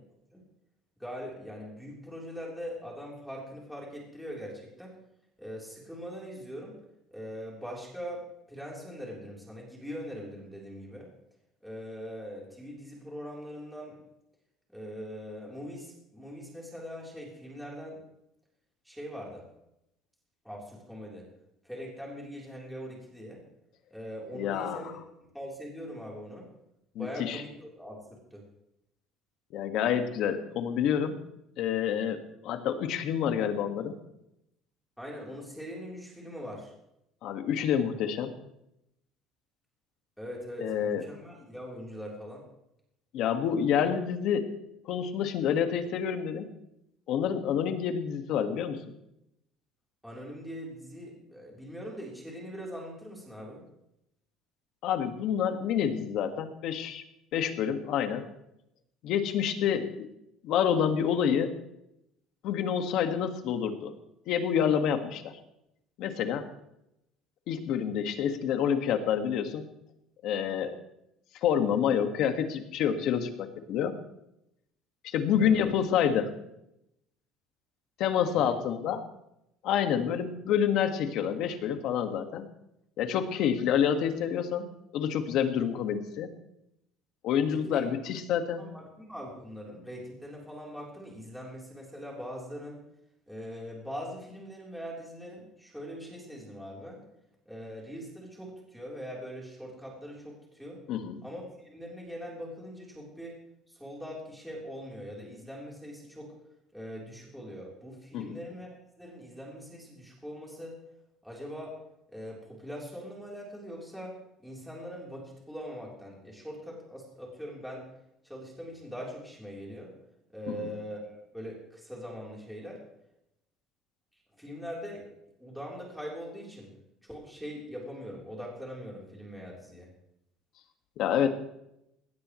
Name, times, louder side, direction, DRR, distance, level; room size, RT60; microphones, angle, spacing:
voice 1, 1.0-5.0 5.4-6.8 7.1-11.1 11.6-14.0 14.7-18.0 18.9-19.5 20.4-21.3 21.6-23.4 23.9-26.5 27.0-28.5 35.0-36.7 40.2-42.4 50.0-53.6 75.4-75.7 78.3-78.5 87.5-87.8 88.6-92.8 93.3-97.0 97.5-100.8 101.2-103.4 103.7-106.3 106.7-110.8 111.2-111.8 112.1-117.9 118.2-119.9 120.3-122.8 124.4-125.1 125.4-126.7 127.0-129.9, equal, ahead, -4 dB, 3.8 m, -42 dB
voice 2, 24.3-24.8 27.0-27.4 29.5-31.2 31.6-34.0 37.2-38.4 40.6-41.0 43.1-44.5 44.9-46.5 47.1-48.8 54.8-57.0 57.3-58.2 59.0-60.1 60.4-61.5 62.4-63.9 64.3-65.4 66.0-66.5 67.5-69.6 70.2-70.8 71.4-74.0 75.0-76.3 78.0-79.0 79.6-82.5 83.0-84.7 84.9-86.3 87.2-88.6 100.9-101.2 108.1-108.4 120.5-120.7 131.0-131.3, left 8 dB, 55° left, 6 dB, 1.8 m, -28 dB
20.0 x 18.0 x 3.2 m, 0.82 s
cardioid pair, 155°, 0 cm